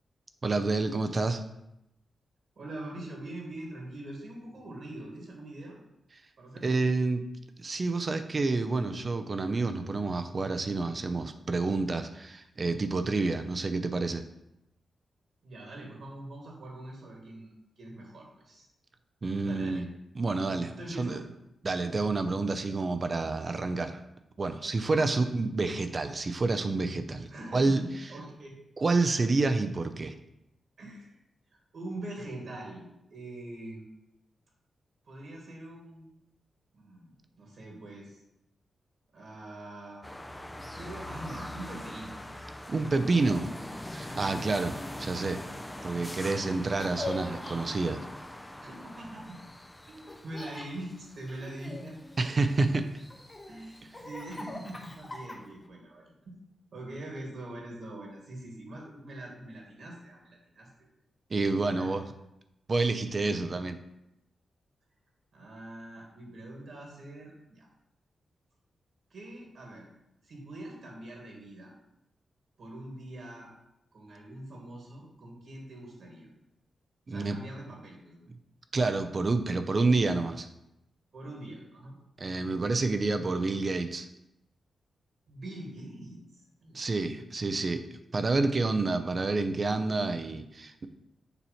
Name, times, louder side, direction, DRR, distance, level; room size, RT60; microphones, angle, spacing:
voice 1, 0.4-1.4 6.6-7.2 7.6-14.2 19.2-19.8 20.2-21.2 21.6-24.0 24.4-27.8 28.8-30.1 42.7-43.5 43.9-45.4 45.8-48.0 52.2-52.9 61.3-62.1 62.7-63.8 77.1-77.4 78.7-80.5 82.2-84.1 86.7-87.8 88.1-90.9, right 3 dB, 40° right, 8 dB, 0.5 m, -28 dB
voice 2, 2.6-5.8 6.4-6.7 15.4-18.7 19.4-19.8 20.8-21.2 24.9-25.3 27.3-28.5 30.8-31.1 31.7-33.8 35.1-36.1 36.7-38.2 39.1-40.1 40.8-42.5 48.4-49.4 49.8-52.3 53.5-56.3 56.7-60.7 61.6-61.9 63.2-63.5 65.3-67.7 69.1-69.9 70.2-71.7 72.6-73.5 73.9-76.3 77.1-78.3 81.1-82.0 85.3-86.2 86.6-86.9, right 1 dB, 70° right, -1 dB, 1.9 m, -43 dB
sound 1, 40.0-55.3, left 1 dB, 10° left, 0.5 m, -43 dB
Laughter, 46.8-47.6 50.1-50.7 51.3-52.5 53.1-55.7, left 2 dB, 25° left, 0.9 m, -42 dB
6.9 x 3.0 x 5.7 m, 0.86 s
cardioid pair, 80°, 0 cm